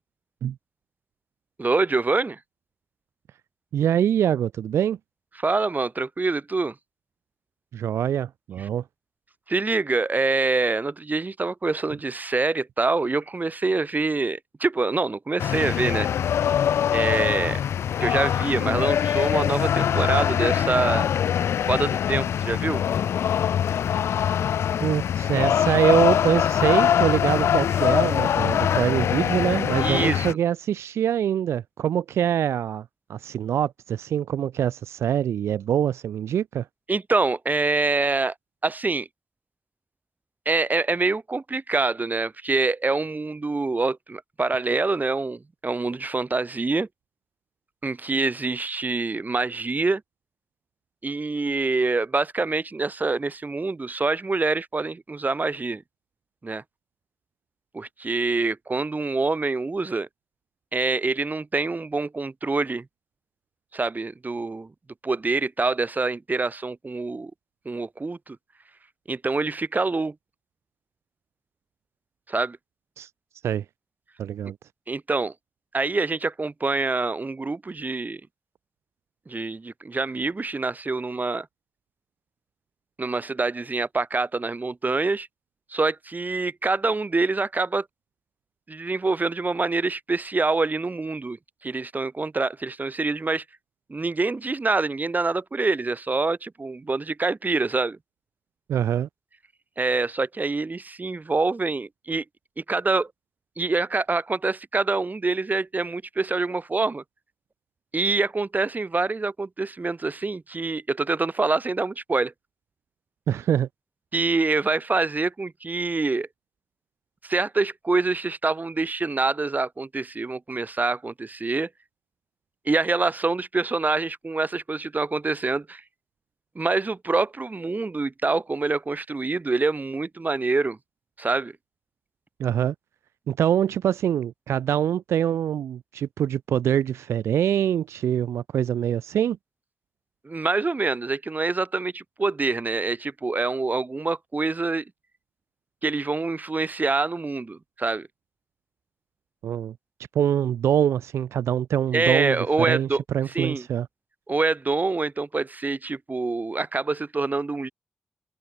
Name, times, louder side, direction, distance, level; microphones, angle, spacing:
voice 1, 1.6-2.4 5.4-6.7 9.5-16.1 16.9-17.6 18.0-21.1 21.7-22.8 29.8-30.3 36.9-38.3 38.6-39.1 40.5-46.9 47.8-50.0 51.0-55.8 56.4-56.6 57.7-60.1 60.7-62.9 63.7-64.7 65.0-67.3 67.7-68.4 69.1-70.1 72.3-72.6 74.9-75.3 75.7-78.2 79.3-81.5 83.0-85.3 85.7-87.9 88.7-91.4 91.6-93.4 93.9-98.0 99.8-102.2 102.6-103.1 103.6-107.0 107.9-112.3 114.1-116.3 117.2-121.7 122.7-125.8 126.5-130.8 131.2-131.5 140.2-144.8 145.8-148.1 151.9-153.0 153.3-153.6 154.3-157.7, right 3 dB, 40° right, 4.2 m, -25 dB
voice 2, 3.7-5.0 7.7-8.8 24.8-36.7 73.0-73.1 73.4-73.6 74.2-74.6 98.7-99.1 113.3-113.7 132.4-132.8 133.3-139.4 149.4-149.7 150.2-152.9 153.1-153.9, right 10 dB, 85° right, 1.8 m, -24 dB
els segadors, 15.4-30.3, left 9 dB, 85° left, 1.0 m, -23 dB
supercardioid pair, 40°, 4 cm